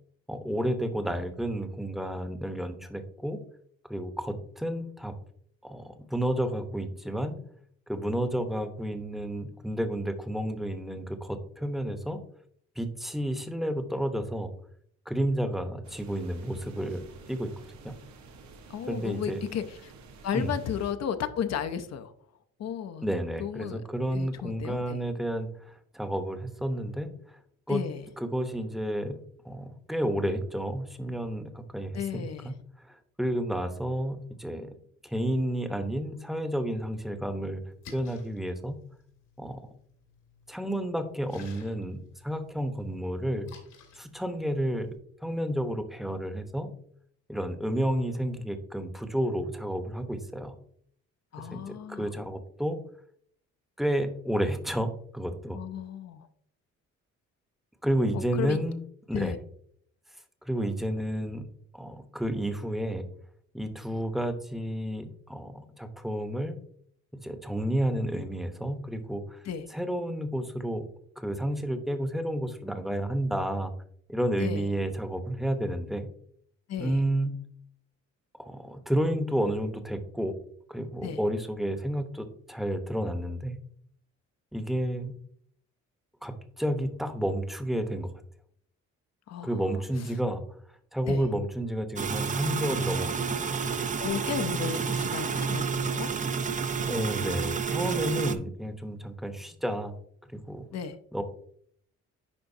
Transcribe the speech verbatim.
어 오래되고 낡은 공간을 연출했고, 그리고 겉은 다 어 무너져 가고 있지만 그 무너져 가고 있는 군데군데 구멍도 있는 그 겉 표면에서 빛이 실내로 떨어져서 그림자가 지고 있는 모습을 띠고 있거든요. 어 그런데 어 뭐 이제 이렇게 말만 음. 들어도 딱 뭔지 알겠어요. 어 네네. 그래서 너무 예 그런 좋은데요. 네. 공간에 대한 작업을 했었는데, 그것 네. 그것이 인제 어 꽤 오래 했죠. 십 년 가까이 했으니까. 네. 그리고 나서 이제 개인이 아닌 사회적인 상실감을 표현하기 위해서 어 창문밖에 없는 사각형 건물을 수천 개를 평면적으로 배열을 해서 이런 음영이 생기게끔 부조로 작업을 하고 있어요. 그래서 인제 그 아. 작업도 꽤 오래 했죠, 그것도. 어. 그리고 어 그럼 이 이제는 네. 네. 그리고 이제는 어 그 이후에 이 두 가지 어 작품을 이제 정리하는 의미에서, 그리고 네. '새로운 곳으로, 그 상실을 깨고 새로운 곳으로 나가야 한다.' 이런 네. 의미의 작업을 해야 되는데, 네. 음 어 드로잉도 어느 정도 됐고, 그리고 네. 머릿속에 생각도 잘 드러났는데, 이게 갑자기 딱 멈추게 된 것 같아요. 그 아. 멈춘 지가 작업을 네. 멈춘 지가 지금 한 삼 개월이 넘었거든요. 어 꽤 오래 되시다는 어 얘기죠? 네. 처음에는 그냥 좀 '잠깐 쉬자.' 그리고 네. 너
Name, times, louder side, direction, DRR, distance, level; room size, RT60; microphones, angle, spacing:
voice 1, 0.3-3.4 3.9-5.2 5.6-7.4 7.9-12.2 12.8-14.5 15.1-17.9 18.9-19.4 20.3-20.5 23.0-27.1 27.7-27.8 28.2-29.2 29.4-32.5 32.9-34.8 35.0-37.6 37.9-38.7 39.4-39.7 40.5-43.5 43.9-44.9 45.2-46.7 47.3-50.5 51.4-52.8 53.8-55.6 57.8-58.8 59.1-59.4 60.4-61.5 61.7-63.0 63.5-66.6 67.1-69.4 69.7-70.8 71.2-73.7 74.1-76.1 76.8-77.3 78.4-80.3 80.7-83.6 84.5-85.1 86.2-88.1 89.4-90.4 90.9-93.4 96.9-99.9 100.3-100.7 101.1-101.2, right 1 dB, ahead, 7 dB, 0.9 m, -31 dB
sound 1, 15.8-20.9, right 3 dB, 70° right, 1.1 m, -51 dB
voice 2, 18.7-19.9 20.2-22.1 22.6-23.1 23.4-23.8 24.1-25.0 27.7-28.0 31.9-32.5 51.3-52.1 55.5-56.3 58.1-58.6 59.1-59.4 69.4-69.7 74.3-74.7 76.7-77.0 81.0-81.2 89.3-89.6 91.1-91.2 94.0-96.1 100.7-101.0, left 8 dB, 60° left, 10 dB, 0.7 m, -34 dB
Splash splatter, 37.6-45.0, left 4 dB, 75° left, 2.0 m, -54 dB
sound 2, 92.0-98.4, right 6 dB, 25° right, 0.5 m, -30 dB
10.5 x 3.8 x 2.7 m, 0.64 s
cardioid pair, 90°, 30 cm